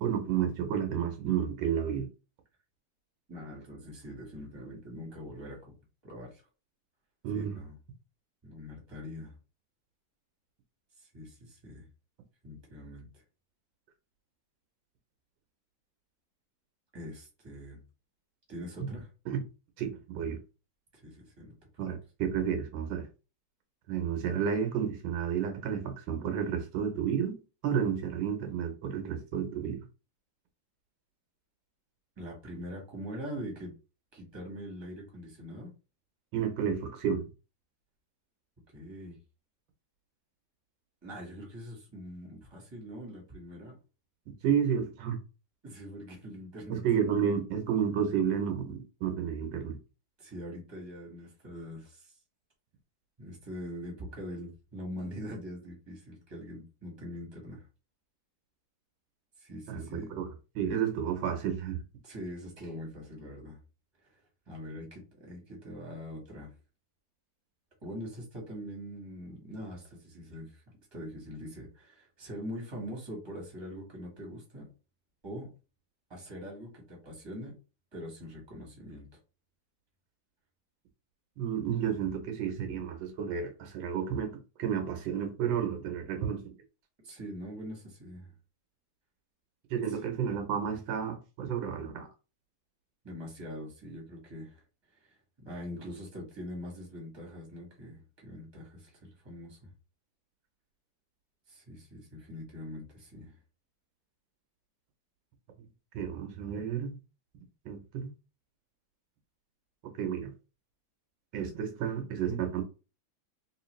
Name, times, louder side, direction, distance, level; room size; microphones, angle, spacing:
voice 1, 0.0-2.1 7.2-7.5 18.8-18.9 19.3-19.4 19.8-20.4 21.8-23.1 23.9-29.8 36.3-37.3 44.4-45.2 46.7-49.8 59.7-60.3 60.5-61.8 81.4-86.5 89.7-92.1 105.9-107.0 107.6-108.1 109.8-110.3 111.3-112.6, right 8 dB, 80° right, 1.5 m, -31 dB
voice 2, 3.3-5.7 6.0-6.4 7.3-7.7 8.4-9.3 11.0-11.9 12.4-13.2 16.9-17.8 18.5-19.1 20.9-21.5 32.2-33.7 34.1-35.7 38.7-39.2 41.0-43.8 44.6-44.8 45.6-46.9 50.2-52.1 53.2-57.7 59.4-60.1 62.0-63.6 64.5-66.5 67.8-70.6 70.9-74.7 75.2-75.5 76.1-77.6 77.9-79.1 87.0-88.3 89.9-90.0 93.0-94.6 95.0-95.2 95.4-99.7 101.5-103.4, equal, 15° right, 1.3 m, -43 dB
3.2 x 3.0 x 3.1 m
omnidirectional pair, 2.1 m